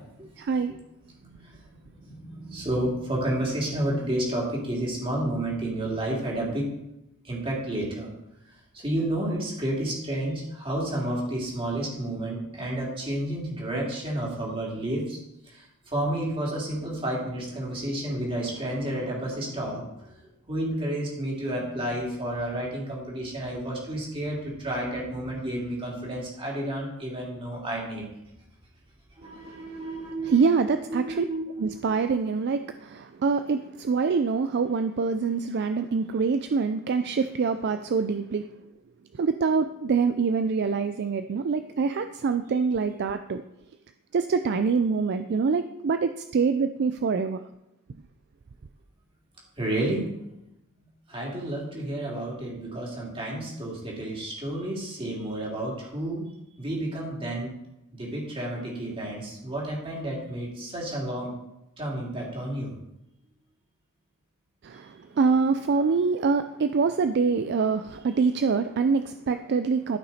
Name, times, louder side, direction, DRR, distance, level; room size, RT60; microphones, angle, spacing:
voice 1, 0.4-0.7 30.2-31.2 31.6-38.4 39.2-43.4 44.1-47.4 64.6-64.9 65.2-70.0, right 5 dB, 50° right, 9 dB, 0.4 m, -25 dB
voice 2, 1.2-6.7 7.2-8.1 8.8-15.2 15.5-28.1 29.1-30.6 30.9-31.8 49.6-50.0 51.1-56.3 56.6-57.5 57.9-61.3 61.8-62.7 64.7-64.9 65.7-65.9, right 1 dB, 25° right, -4 dB, 2.7 m, -31 dB
13.0 x 5.8 x 4.2 m, 0.88 s
head